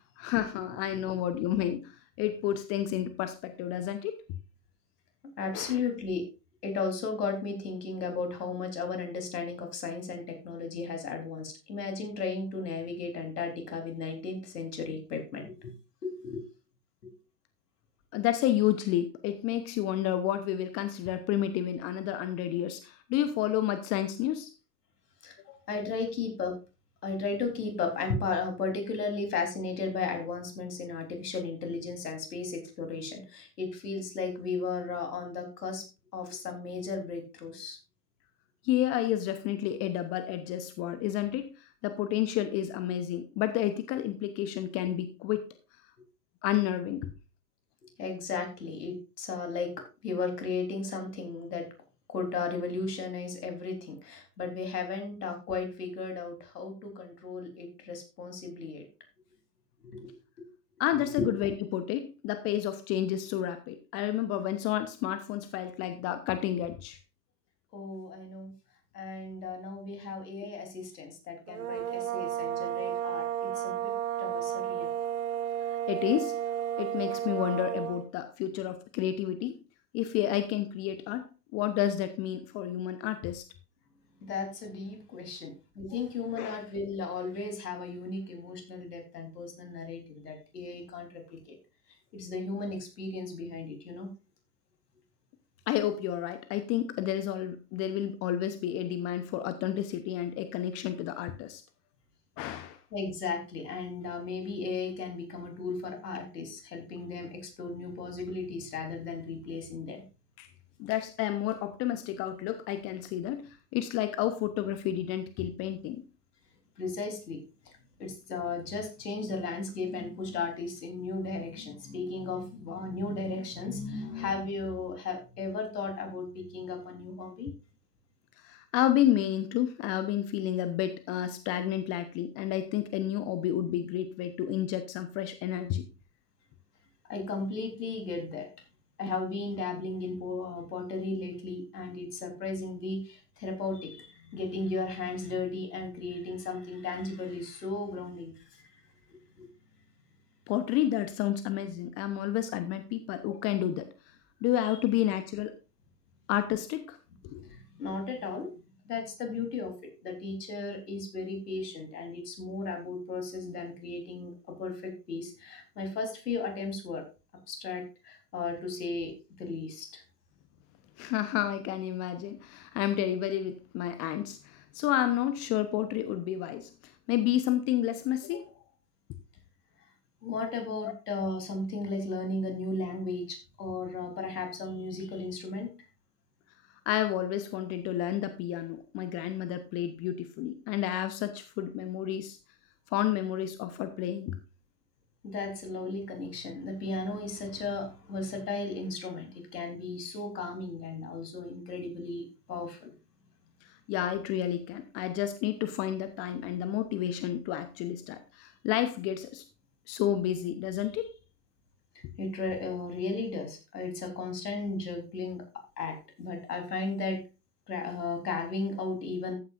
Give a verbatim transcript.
I know what you mean. It puts things into perspective, doesn't it? Absolutely. It also got me thinking about how much our understanding of science and technology has advanced. Imagine trying to navigate Antarctica with nineteenth century equipment. That's a huge leap. It makes you wonder what we will consider primitive in another hundred years. Do you follow much science news? I try keep up. I try to keep up. I'm pa- particularly fascinated by advancements in artificial intelligence and space exploration. It feels like we were uh, on the cusp of some major breakthroughs. A I is definitely a double edged sword, isn't it? The potential is amazing, but the ethical implication can be quite unnerving. Exactly. It's uh, like we were creating something that could uh, revolutionize everything, but we haven't uh, quite figured out how to control it responsibly yet. Ah, that's a good way to put it. The pace of change is so rapid. I remember when smart- smartphones felt like the cutting edge. Oh, I know. And uh, now we have A I assistants that can write essays and generate art. It's a bit uh, surreal. It is. It makes me wonder about the future of creativity. If A I can create art, what does that mean for human artists? That's a deep question. I think human art will always have a unique emotional depth and personal narrative that A I can't replicate. It's the human experience behind it, you know? I hope you're right. I think there is all there will always be a demand for authenticity and a connection to the artist. Exactly. And uh, maybe A I can become a tool for artists, helping them explore new possibilities rather than replacing them. That's a more optimistic outlook. I can see that. It's like how photography didn't kill painting. Precisely. It's uh, just changed the landscape and pushed artists in new directions. Speaking of uh, new directions, have you have ever thought about picking up a new hobby? I've been meaning to. I've been feeling a bit uh, stagnant lately, and I think a new hobby would be a great way to inject some fresh energy. I completely get that. I have been dabbling in po- uh, pottery lately, and it's surprisingly therapeutic. Getting your hands dirty and creating something tangible is so grounding. Pottery, that sounds amazing. I'm always admired people who can do that. Do you have to be natural artistic? Not at all. That's the beauty of it. The teacher is very patient, and it's more about process than creating a perfect piece. My first few attempts were abstract, uh, to say the least. I can imagine. I'm terrible with my hands, so I'm not sure pottery would be wise. Maybe something less messy. What about uh, something like learning a new language or uh, perhaps a musical instrument? I have always wanted to learn the piano. My grandmother played beautifully, and I have such food memories, fond memories of her playing. That's a lovely connection. The piano is such a versatile instrument. It can be so calming and also incredibly powerful. Yeah, it really can. I just need to find the time and the motivation to actually start. Life gets s- so busy, doesn't it? It re- uh, really does. It's a constant juggling act, but I find that gra- uh, carving out even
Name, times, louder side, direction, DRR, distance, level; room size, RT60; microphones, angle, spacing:
voice 1, 0.2-1.9 2.2-4.2 5.5-5.8 18.1-24.5 25.5-25.6 38.6-45.4 46.4-47.1 60.8-67.0 75.9-76.3 76.8-79.6 79.9-83.4 86.4-86.6 95.7-101.6 102.4-102.8 110.4-110.5 110.8-116.0 128.4-135.8 150.5-153.9 154.4-155.6 156.3-157.0 157.2-157.4 171.0-178.5 180.8-180.9 186.9-192.4 192.9-194.3 203.9-209.4 209.9-211.1, left 12 dB, 30° left, 11 dB, 0.9 m, -30 dB
voice 2, 5.4-6.2 6.6-15.7 16.0-16.4 17.0-17.1 25.2-25.4 25.7-26.6 27.0-35.8 36.1-37.8 44.5-44.6 48.0-51.7 52.1-58.8 59.8-60.1 60.9-61.3 67.7-68.5 68.9-73.9 74.2-74.9 84.2-91.5 92.1-94.1 102.9-110.0 116.8-117.4 118.0-127.5 137.1-138.5 139.0-148.3 149.4-149.5 157.4-159.7 160.0-167.0 167.5-169.1 169.4-170.0 180.2-185.7 195.2-202.9 212.2-215.4 215.8-217.2 217.7-219.4, left 4 dB, 70° left, 4 dB, 4.0 m, -35 dB
sound 1, 71.5-78.1, right 11 dB, 55° right, 1.5 m, -32 dB
14.5 x 9.1 x 2.6 m, 0.30 s
hypercardioid pair, 110°, 49 cm